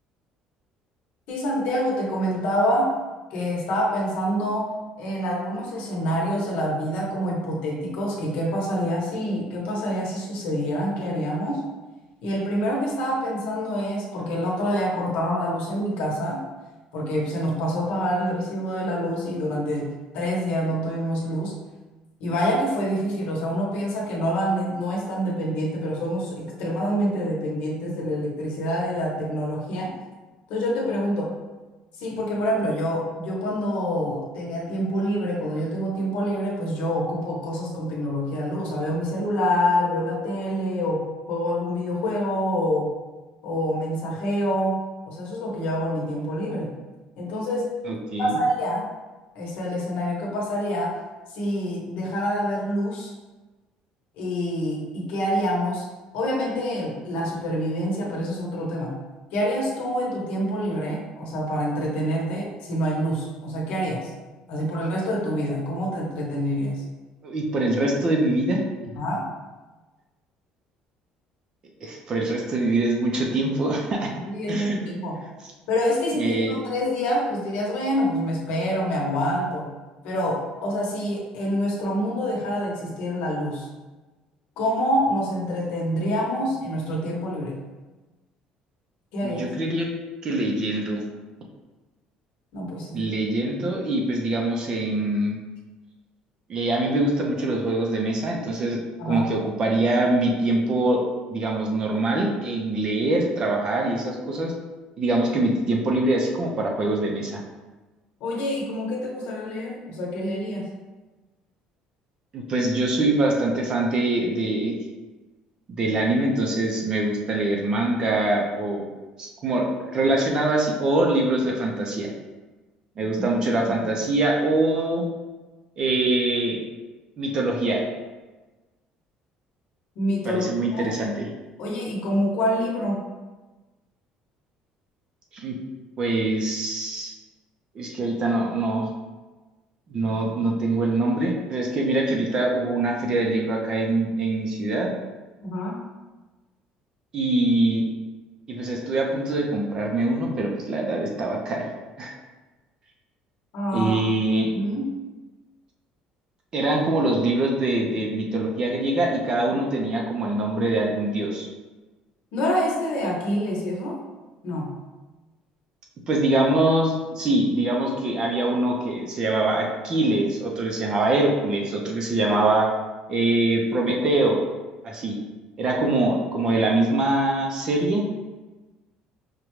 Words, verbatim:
Sí, Santiago, te comentaba que estaba pensando en algunos escenarios de la vida como hipotéticos, que qué pasaría si, qué pasaría si sucedieran, qué haríamos. Y el primero que estaba pensando es, porque el otro día cortaron la luz en mi casa, porque se nos pasó a pagar el recibo de la luz y durante tres días no tuvimos luz. Y vaya que fue difícil, o sea, uno piensa que no, la, no es tan dependiente, pero somos extremadamente dependientes de la electricidad y de la tecnología. Entonces yo te pregunto, sí, porque por ejemplo, yo, yo cuando tenía tiempo libre, cuando yo tengo tiempo libre, pues yo ocupo cosas con tecnología, ¿no? O sea, veo mi celular, veo la tele, o juego algún videojuego, o, o mensajeo, o sea, eso es lo que yo hago en mi tiempo libre. Entonces, Ok. ¿qué pasaría? Es el escenario, ¿qué pasaría si dejara de haber luz y, y qué haríamos? Obviamente la supervivencia, pero eso es otro tema. ¿Qué harías tú en tu tiempo libre, o sea, para entretenerte si no hay luz? O sea, ¿qué harías? Así por el resto de tu vida, ¿cómo te entretenerías? Y por el resto de mi vida, Ajá. eh, por el resto de mi vida es mucho tiempo. Sí, es mucho tiempo. Pero es que si te digo Eh, tres días, pues dirías, bueno, pues me espero, me aguanto. Pero, o sea, si en nuestro mundo dejara de existir la luz, ¿cómo nos entretendríamos en nuestro tiempo libre? ¿Qué yo harías? creería que leyendo, No, pues sí. leyendo y pues digamos en... eh, a mí me gustan mucho los juegos de mesa, entonces como Ajá. que ocuparía mi tiempo, digamos, normal en leer, trabajar y esas cosas, y digamos que mi tiempo libre así como para juegos de mesa. Oye, ¿y cómo qué te gustaría leer? O sea, ¿qué leerías? Pues yo soy bastante fan de, de, del anime, entonces me gusta leer manga o como relacionado así, o libros de fantasía. Me gusta mucho la fantasía o eh, mitología. Parece muy Mitología. interesante. Oye, ¿y como cuál libro? Mm, Pues es que ahorita no, no, no, no tengo el nombre, pero es que mira que ahorita hubo una feria del libro acá en, en mi ciudad Ajá. y, y pues estuve a punto de comprarme uno, pero pues la verdad estaba caro. Ah, Eh, ujú. Eran como los libros de, de mitología griega y cada uno tenía como el nombre de algún dios. ¿No era este de Aquiles y eso? No. Pues digamos, sí, digamos que había uno que se llamaba Aquiles, otro que se llamaba Hércules, otro que se llamaba eh, Prometeo, así. Era como, como de la misma serie,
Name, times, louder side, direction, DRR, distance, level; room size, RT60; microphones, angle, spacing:
voice 1, 1.3-2.9 3.3-4.7 5.0-11.6 12.2-16.4 16.9-21.6 22.2-30.0 30.5-31.3 32.0-42.9 43.4-46.7 47.2-47.8 48.2-48.9 49.3-51.0 51.3-53.1 54.2-55.9 56.1-58.9 59.3-64.1 64.5-66.8 68.9-69.3 74.3-75.2 75.7-79.7 80.0-83.7 84.6-87.6 89.1-89.5 92.5-93.1 99.0-99.3 108.2-110.7 123.2-123.3 123.6-123.9 124.7-124.9 130.0-130.9 131.6-133.1 145.4-145.8 153.5-154.0 154.5-154.9 162.3-164.0 164.4-164.7, equal, 65° left, -2 dB, 0.9 m, -26 dB
voice 2, 47.9-48.3 67.2-68.9 71.8-74.1 74.5-74.8 76.1-76.5 89.2-89.9 90.2-91.0 92.9-95.4 96.5-98.8 99.1-101.0 101.3-104.5 105.0-107.4 112.3-114.7 115.7-118.8 119.2-122.1 123.0-125.0 125.8-126.6 127.2-127.8 130.3-131.3 135.3-135.6 136.0-137.1 137.7-138.9 139.9-144.9 147.1-147.9 148.5-151.7 152.0-152.1 153.7-154.5 156.5-161.5 166.1-172.7 173.1-174.4 174.8-175.2 175.6-178.0, right 2 dB, 30° right, 0 dB, 0.5 m, -24 dB
5.0 x 2.2 x 3.0 m, 1.2 s
cardioid pair, 165°, 3 cm